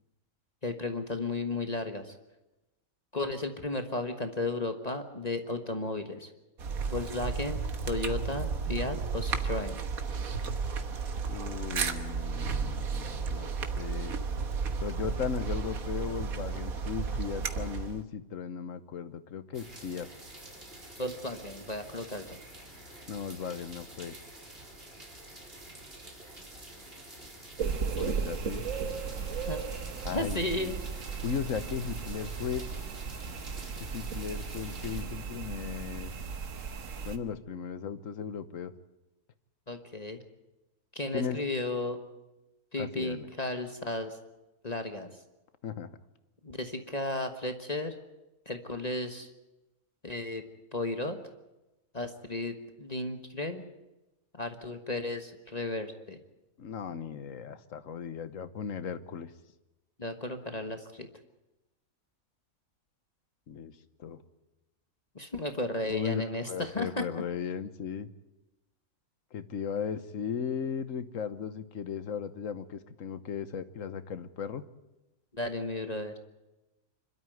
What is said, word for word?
Y hay preguntas muy, muy largas. ¿Cuál es el primer fabricante de Europa de automóviles? ¿Volkswagen, Toyota, Fiat o Citroën? Toyota no es europeo, Volkswagen sí, Fiat también y Citroën no me acuerdo, creo que es Fiat. Volkswagen, voy a colocarlo. No, Volkswagen no fue. Ay, sí. Uy, o sea que Hitler fue, Hitler fue el que hizo el primer, bueno, los primeros autos europeos. Ok. ¿Quién ¿Quién es? escribió Así, Pipi dale. Calzas Largas? Jessica Fletcher, Hércules eh, Poirot, Astrid Lindgren, Arthur Pérez Reverte. No, ni idea, está jodida. Yo voy a poner Hércules. Le voy a colocar a la Astrid. Listo. Me fue re Uy, bien en esta. pues, te fue re bien, sí. ¿Qué te iba a decir, Ricardo? Si quieres, ahora te llamo, que es que tengo que sa- ir a sacar el perro. Dale, mi brother.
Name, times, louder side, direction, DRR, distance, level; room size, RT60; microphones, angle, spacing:
voice 1, 0.6-2.1 3.1-6.3 6.9-9.8 21.0-22.4 29.5-29.6 30.1-30.8 39.7-40.2 40.9-42.0 42.7-44.2 44.6-45.1 46.4-48.0 48.4-49.3 50.0-50.4 50.7-51.2 51.9-53.6 54.3-56.2 60.0-61.1 65.1-67.1 75.3-76.2, left 2 dB, 30° left, 6 dB, 1.4 m, -34 dB
sound 1, 6.6-18.0, right 5 dB, 85° right, 1.8 m, -33 dB
voice 2, 11.2-13.5 13.7-14.2 14.8-20.1 23.1-24.2 28.0-28.6 30.0-30.7 31.2-32.6 33.9-36.2 37.0-38.7 41.1-41.4 42.8-43.3 45.6-45.9 56.6-59.3 63.5-64.2 65.8-68.1 69.3-74.6, left 7 dB, 65° left, 12 dB, 1.4 m, -36 dB
sound 2, 19.5-35.0, right 1 dB, 40° right, 4.3 m, -48 dB
sound 3, 27.6-37.2, right 6 dB, 65° right, 1.6 m, -36 dB
25.5 x 13.0 x 9.2 m, 1.0 s
omnidirectional pair, 1.5 m